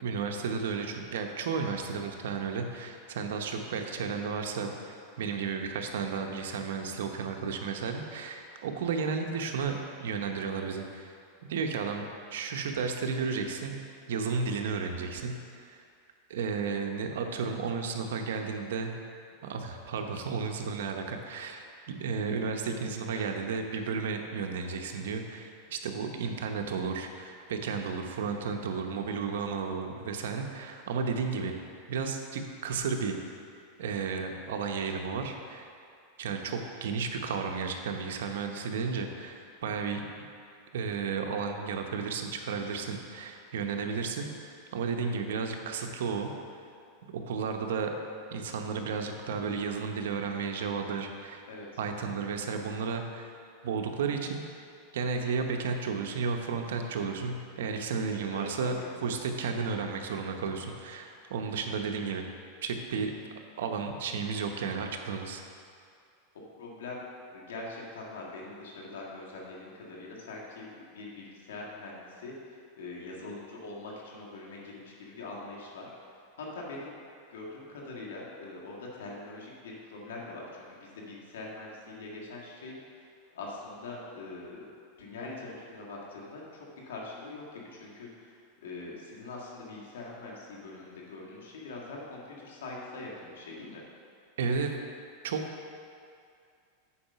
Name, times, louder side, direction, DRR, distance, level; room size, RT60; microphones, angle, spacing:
voice 1, 0.0-11.1 11.5-13.8 14.1-15.8 16.3-18.9 19.4-31.5 31.9-33.2 33.8-35.7 36.2-40.0 40.7-46.6 47.1-48.0 48.3-51.4 51.8-53.3 53.6-54.4 54.9-62.3 62.6-63.1 63.6-65.4 94.4-94.7 95.2-95.4, right 5 dB, 80° right, 4 dB, 0.9 m, -33 dB
voice 2, 58.1-59.0 66.6-77.0 77.3-84.7 85.0-93.8, left 2 dB, 90° left, -3 dB, 1.8 m, -43 dB
8.5 x 4.8 x 5.7 m, 2.4 s
supercardioid pair, 135°, 0 cm